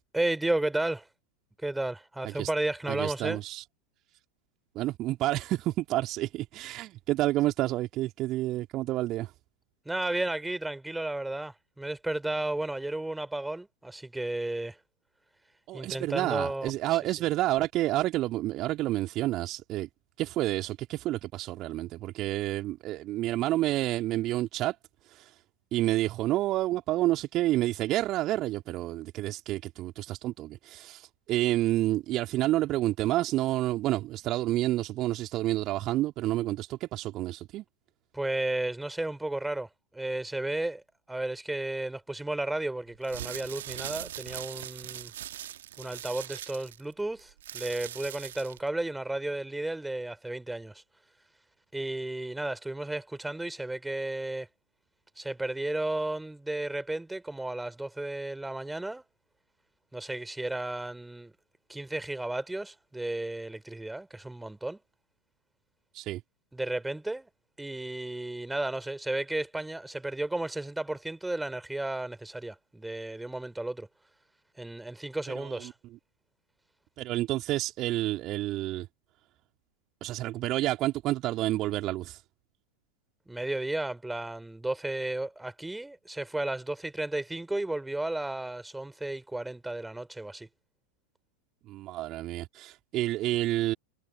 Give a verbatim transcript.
Hey, tío, ¿qué tal? ¿Qué tal? Hace Aquí, un par de est- días que no aquí hablamos, ¿eh? estamos. Bueno, un par, un par, sí. ¿Qué tal? ¿Cómo estás hoy? ¿Qué, qué- cómo te va el día? Nada, bien, aquí, tranquilo, la verdad. Me he despertado, bueno, ayer hubo un apagón, así que Oh, es verdad, intentando... es, ah, Sí, es sí. verdad. Ahora que, ahora que lo, ahora que lo mencionas, eh, ¿qué fue de eso? ¿Qué, qué fue lo que pasó realmente? Porque eh, mi hermano me, me envió un chat y me dijo, no, un apagón, no sé qué, y me dice, guerra, guerra. Y yo, pero ¿de qué, des- que, que tú, tú estás tonto o qué? Em, y al final no le pregunté más, no, no- bueno, estará durmiendo, supongo, no sé si está durmiendo o trabajando, pero no me contestó. ¿Qué pasó con eso, tío? Pues no sé, un poco raro. Eh, se ve... A ver, es que nos pusimos la radio porque, claro, no había luz ni nada. Tenía un, un altavoz de estos Bluetooth. Le pude conectar un cable y una radio del Lidl de hace veinte años. Y nada, estuvimos ahí escuchando y se ve que se perdieron de repente como a las doce de la mañana. No sé si eran quince gigavatios de electricidad, que es un montón. Sí. De repente. Y nada, no sé. Se ve que España se perdió como el sesenta por ciento de la energía necesaria de, de un momento al otro. En, en cinco Pero, segundos. pero entonces el, el, o sea, se recuperó ya. ¿Cuánto, cuánto tardó en volver la luz? Mediodía, en plan doce aquí, se fue a las doce y treinta y cinco y volvió a las once y cuarenta de la noche o así. Madre mía.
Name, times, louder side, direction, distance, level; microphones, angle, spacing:
voice 1, 0.1-1.1 1.6-3.4 9.8-14.8 15.7-17.1 38.1-39.7 39.9-40.8 41.1-45.1 45.8-50.8 51.7-54.5 55.2-59.0 59.9-61.3 61.7-64.8 66.5-67.3 67.6-73.9 74.6-75.7 83.3-90.5, right 2 dB, 5° right, 4.2 m, -33 dB
voice 2, 2.9-3.6 4.7-9.3 15.7-19.9 20.2-24.7 25.1-25.3 25.7-37.6 65.9-66.2 75.4-75.6 77.0-78.9 80.0-82.2 91.7-93.7, right 16 dB, 35° right, 2.6 m, -29 dB
sound 1, 42.9-48.7, right 12 dB, 60° right, 1.7 m, -41 dB
figure-of-eight pair, 90°, 0 cm